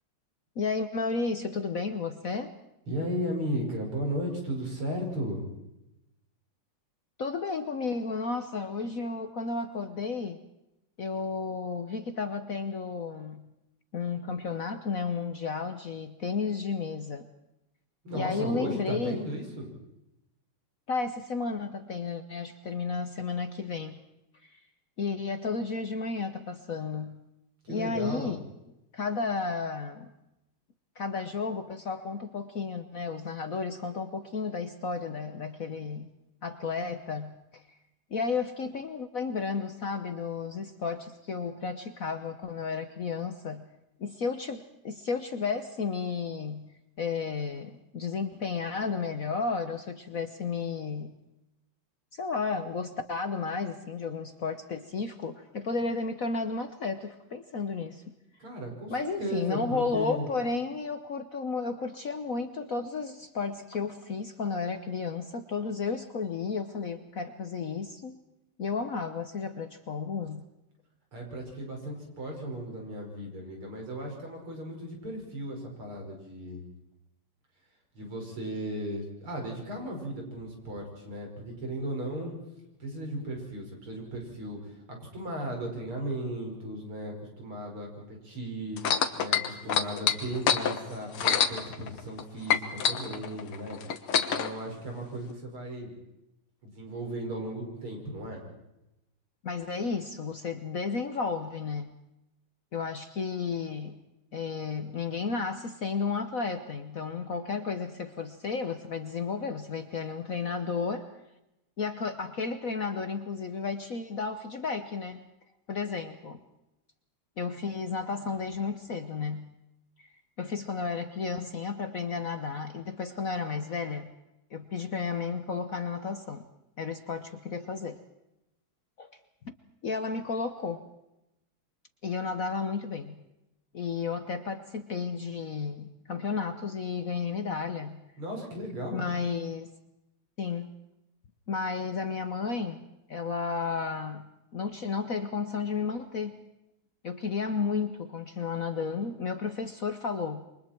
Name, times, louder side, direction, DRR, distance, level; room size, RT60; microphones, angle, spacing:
voice 1, 0.6-2.5 7.2-10.4 11.0-13.4 13.9-17.3 18.1-19.2 20.9-24.0 24.4-24.6 25.0-27.2 27.7-28.4 28.9-30.1 31.0-36.1 36.4-37.8 38.1-43.7 44.0-46.7 47.0-51.1 52.1-58.1 58.9-68.2 68.6-70.4 99.4-101.9 102.7-104.0 104.3-111.2 111.8-115.2 115.7-116.4 117.4-119.5 120.0-120.1 120.4-124.1 124.5-126.5 126.8-128.0 129.0-129.1 129.8-130.8 132.0-133.2 133.7-138.0 138.9-139.7 140.4-140.7 141.5-142.8 143.1-144.3 144.5-146.4 147.0-150.4, left 5 dB, 50° left, 9 dB, 1.1 m, -33 dB
voice 2, 2.9-5.4 18.0-19.7 27.6-28.4 58.4-60.3 71.1-76.6 77.9-82.4 82.8-95.9 96.6-98.4 138.2-139.1, right 1 dB, 75° right, 0 dB, 6.4 m, -36 dB
sound 1, 88.8-92.2 92.5-94.5 95.3-95.4, left 8 dB, 80° left, 2.3 m, -26 dB
28.0 x 24.5 x 4.5 m, 0.90 s
omnidirectional pair, 2.4 m